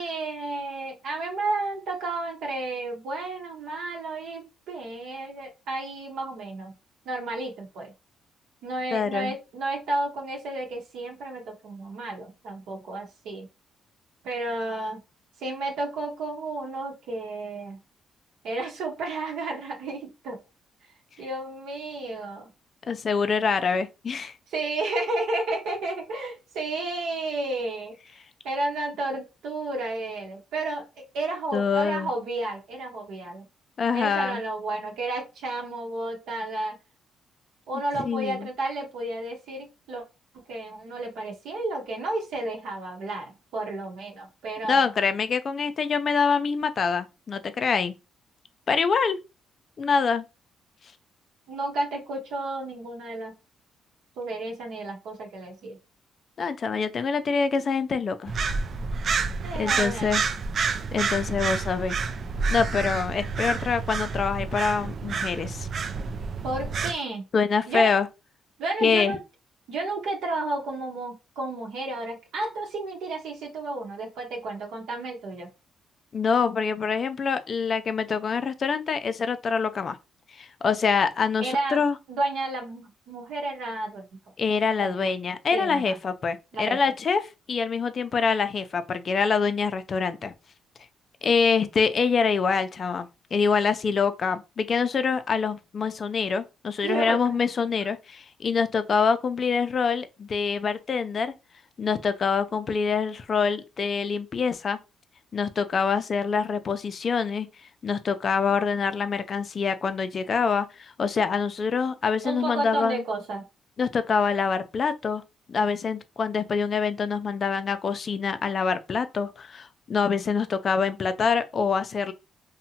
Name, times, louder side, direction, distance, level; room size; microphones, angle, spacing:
voice 1, 0.0-6.7 7.0-7.9 8.6-13.5 14.2-15.0 15.4-17.8 18.4-20.4 21.2-22.5 24.5-27.9 28.4-33.5 33.9-36.8 37.7-40.0 40.5-44.9 51.5-53.3 54.2-55.8 59.4-60.2 66.4-67.3 67.7-67.9 68.6-69.2 69.7-75.5 81.4-81.8 82.1-84.1 84.7-85.1 85.5-86.0 86.5-86.8 96.8-97.2 112.2-113.5, right 2 dB, 80° right, 0.8 m, -32 dB
voice 2, 8.9-9.3 22.9-24.3 31.5-32.1 33.8-34.4 38.0-38.5 44.7-48.0 48.7-49.2 49.8-50.2 56.4-58.3 59.5-60.2 60.9-62.0 62.5-65.7 67.3-68.1 68.8-69.2 76.1-80.0 80.3-82.0 84.4-87.2 87.5-90.3 91.2-101.3 101.8-104.8 105.3-107.5 107.8-113.0 113.8-115.2 115.5-122.1, left 5 dB, 45° left, 0.3 m, -25 dB
sound 1, 58.3-66.9, right 5 dB, 50° right, 0.3 m, -29 dB
2.7 x 2.1 x 2.8 m
cardioid pair, 90°, 0 cm